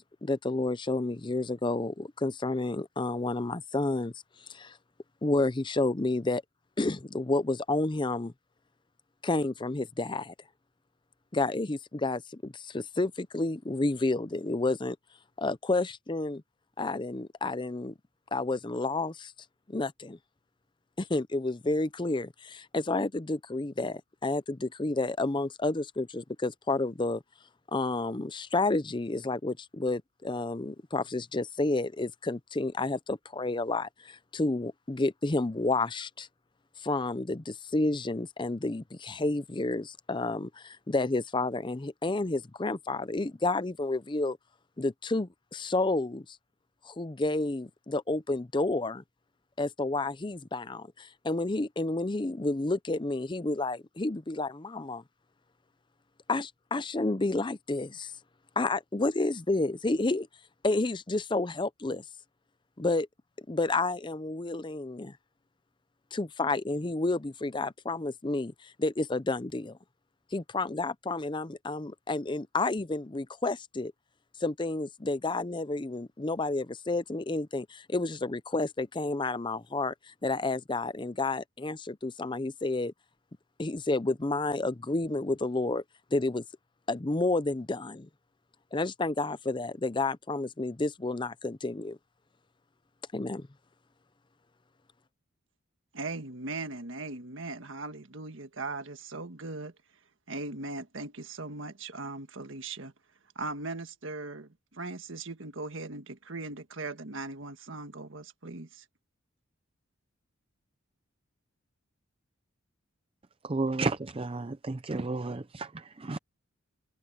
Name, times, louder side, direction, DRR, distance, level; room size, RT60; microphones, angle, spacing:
voice 1, 0.0-4.1 4.5-4.8 5.2-6.4 6.8-8.3 9.2-10.3 11.3-15.0 15.4-16.4 16.8-17.9 18.3-19.3 19.7-20.2 21.0-27.2 27.7-36.3 36.8-44.4 44.8-46.4 46.8-49.0 49.6-55.0 56.3-58.1 58.6-60.3 60.6-62.0 62.8-63.1 63.5-65.2 66.1-69.8 70.3-73.9 74.4-82.9 83.6-85.8 86.1-86.4 86.9-88.1 88.7-92.0 93.1-93.5, left 2 dB, 25° left, 0.6 m, -30 dB
voice 2, 95.9-99.7 100.3-102.9 103.3-108.8, right 3 dB, 70° right, 1.5 m, -39 dB
voice 3, 113.4-116.2, right 3 dB, 25° right, 0.5 m, -32 dB
open air
head